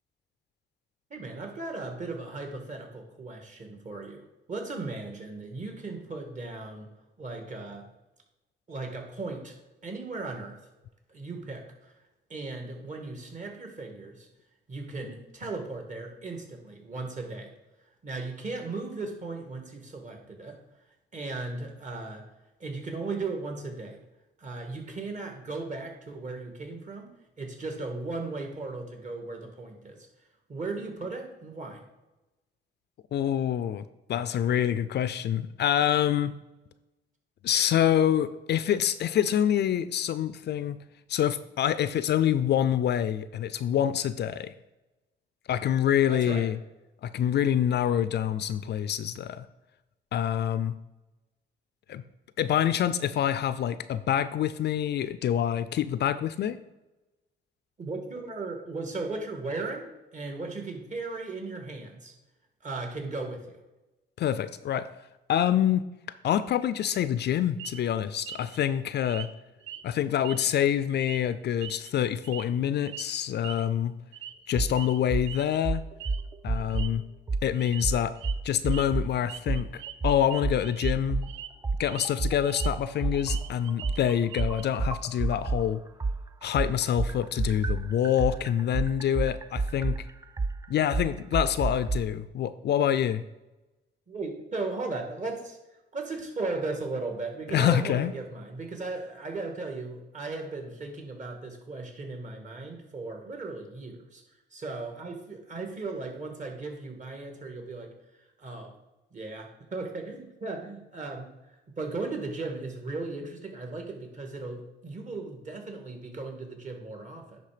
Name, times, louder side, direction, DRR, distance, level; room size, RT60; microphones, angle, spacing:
voice 1, 1.1-6.9 7.2-7.9 8.7-9.5 9.8-10.6 11.1-11.9 12.3-14.3 14.7-17.5 18.0-20.6 21.1-22.3 22.6-24.0 24.4-27.1 27.4-30.1 30.5-31.8 46.1-46.5 57.8-62.1 62.6-63.6 94.1-95.6 95.9-104.2 104.5-107.9 108.4-108.7 109.1-111.3 111.8-117.4, right 3 dB, 40° right, 3 dB, 1.9 m, -37 dB
voice 2, 33.1-36.3 37.4-40.8 41.1-44.5 45.5-46.5 47.0-49.5 50.1-50.7 51.9-52.0 52.4-56.6 64.2-64.9 65.3-65.8 66.2-69.3 69.8-73.9 74.5-75.8 76.4-77.0 77.4-78.1 78.4-81.3 81.8-85.8 86.4-90.0 90.7-93.2 97.5-98.1, left 10 dB, 60° left, 13 dB, 0.5 m, -26 dB
sound 1, 67.6-67.8 68.3-68.6 69.0-69.3 69.6-69.8 70.2-70.7 71.0-71.2 71.6-72.5 72.8-73.0 73.4-73.7 74.1-74.5 74.8-75.0 75.3-75.6 76.0-76.2 76.6-76.9 77.5-77.8 78.2-78.3 78.6-78.8 79.3-80.9 81.2-81.5 81.8-82.7 83.0-84.6, right 11 dB, 75° right, 0.6 m, -42 dB
sound 2, 74.5-74.7 75.1-75.3 75.6-76.9 77.3-77.5 77.8-79.1 79.5-79.6 80.0-81.3 81.6-85.6 86.0-92.0, right 3 dB, 15° right, 0.3 m, -29 dB
10.0 x 3.4 x 5.0 m, 1.0 s
cardioid pair, 90°, 20 cm